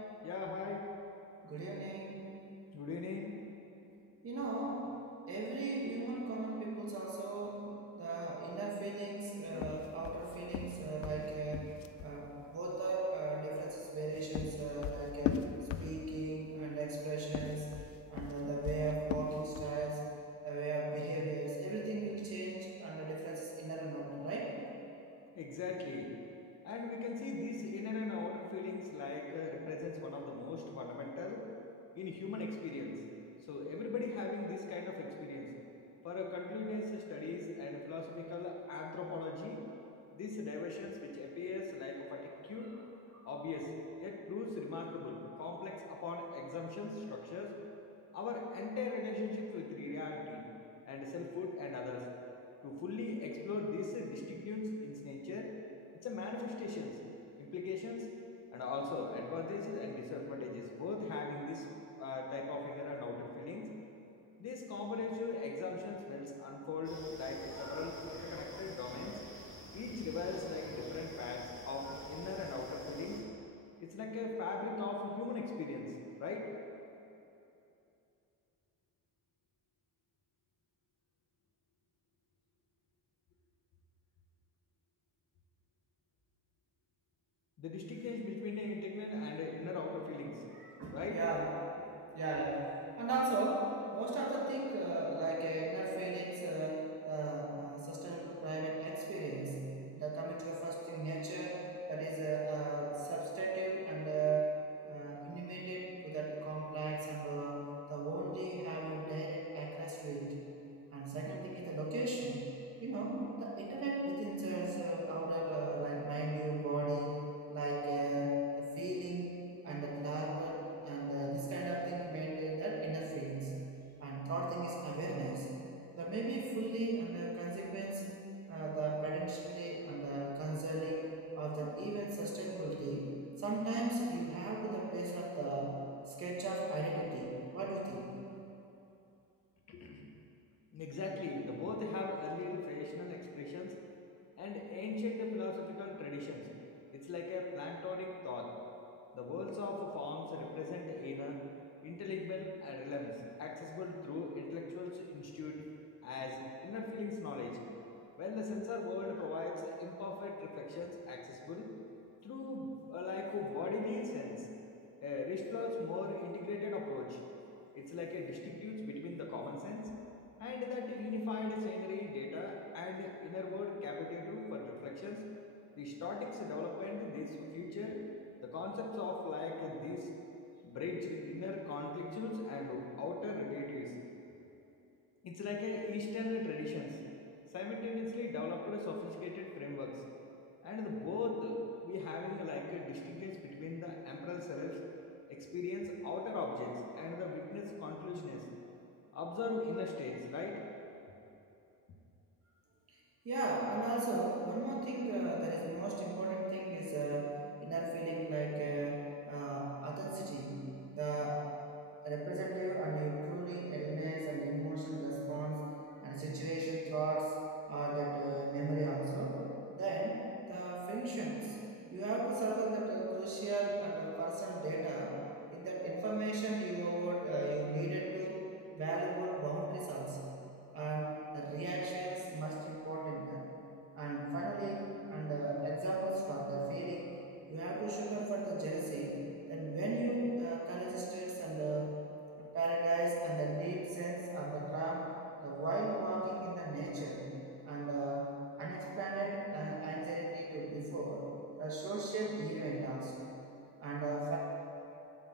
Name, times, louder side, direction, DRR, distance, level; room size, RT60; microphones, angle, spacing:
voice 1, 0.2-0.9 2.7-3.4 5.8-6.0 25.3-26.1 26.6-31.5 31.9-33.0 33.5-35.6 36.0-39.6 40.1-42.7 43.2-43.7 44.0-47.6 48.1-50.5 50.8-52.1 52.6-55.5 56.0-57.0 57.4-58.1 58.5-61.7 62.0-63.7 64.4-69.1 69.7-73.2 73.8-76.5 87.6-90.4 90.9-91.2 139.7-140.1 140.7-143.8 144.4-146.5 146.9-148.5 149.1-151.4 151.8-155.6 156.0-157.6 158.2-161.7 162.2-164.5 165.0-167.2 167.7-169.9 170.4-175.3 175.8-178.0 178.4-180.1 180.6-184.0 185.2-187.0 187.5-190.0 190.6-194.8 195.3-198.5 199.1-200.6, left 3 dB, 50° left, 2 dB, 1.1 m, -40 dB
voice 2, 1.4-2.3 4.2-4.8 5.3-11.7 12.0-15.4 15.8-17.7 18.1-20.0 20.4-24.5 43.1-43.3 90.6-91.5 92.1-92.7 93.0-101.6 101.9-104.5 104.8-107.6 107.9-110.4 110.9-112.4 112.8-117.2 117.5-123.6 124.0-125.5 126.0-128.1 128.5-131.0 131.3-138.1 203.2-207.4 207.6-210.7 211.0-211.4 212.0-215.7 216.0-217.3 217.7-219.4 219.7-221.6 221.9-225.2 225.5-228.4 228.7-230.3 230.7-233.4 233.9-237.2 237.5-241.9 242.4-245.1 245.4-247.3 247.6-248.3 248.6-251.2 251.6-253.3 253.8-254.4, right 2 dB, 40° right, -2 dB, 1.7 m, -37 dB
sound 1, 9.5-12.2 13.9-16.3 17.2-19.8, left 9 dB, 85° left, 0.6 m, -39 dB
sound 2, 66.8-73.2, equal, 10° left, 2.1 m, -49 dB
7.6 x 6.3 x 7.7 m, 2.8 s
cardioid pair, 160°, 34 cm